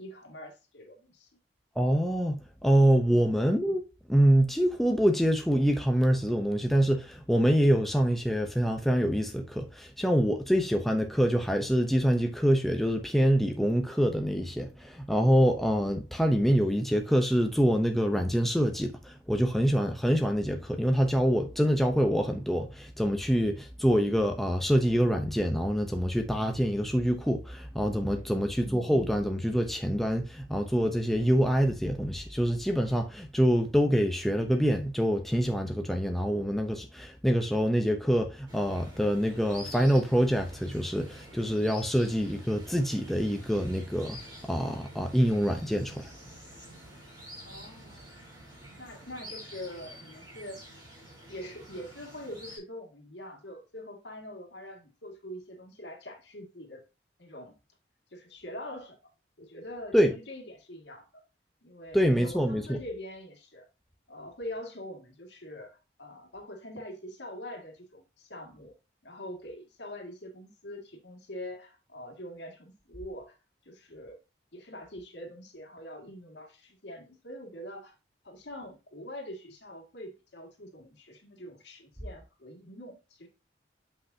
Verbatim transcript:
e-commerce 这种东西。哦哦，我们嗯几乎不接触 e-commerce 这种东西，但是我们也有上一些非常非常有意思的课。像我最喜欢的课就还是计算机科学，就是偏理工科的那一些。然后呃，它里面有一节课是做那个软件设计的，我就很喜欢很喜欢那节课，因为他教我真的教会我很多，怎么去做一个啊、呃设计一个软件，然后呢怎么去搭建一个数据库，然后怎么怎么去做后端，怎么去做前端，然后做这些 U I 的这些东西，就是基本上就都给学了个遍，就挺喜欢这个专业。然后我们那个时那个时候那节课呃的那个 final project 就是就是要设计一个自己的一个那个啊啊、应用软件出来。那那就是你们是也是也是会就是跟我们一样，就最后 final 的话，让你做出一些东西来展示自己的那种，就是学到了什么。我觉得其实对这一点是一样的，因对，为没错没错。我本科这边也是，呃，会要求我们就是呃，包括参加一些校外的这种项目，然后给校外的一些公司提供一些呃这种远程服务，就是也是把自己学的东西，然后要应用到实践里。所以我觉得，好像国外的学校会比较注重学生的这种实践和应用。其实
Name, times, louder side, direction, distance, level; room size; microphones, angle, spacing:
voice 1, 0.0-1.4 3.1-3.3 28.1-28.6 47.4-48.1 48.8-50.6 51.3-56.8 57.2-57.6 58.1-59.0 59.4-61.2 61.6-63.7 64.1-68.7 69.0-73.4 73.6-74.2 74.5-78.0 78.2-83.3, left 1 dB, 65° left, 2.0 m, -44 dB
voice 2, 1.8-3.8 4.1-44.2 44.4-46.1 59.9-60.1 61.9-62.8, equal, ahead, 0.7 m, -25 dB
sound 1, 38.5-52.6, equal, 20° right, 4.4 m, -48 dB
8.5 x 5.6 x 2.7 m
head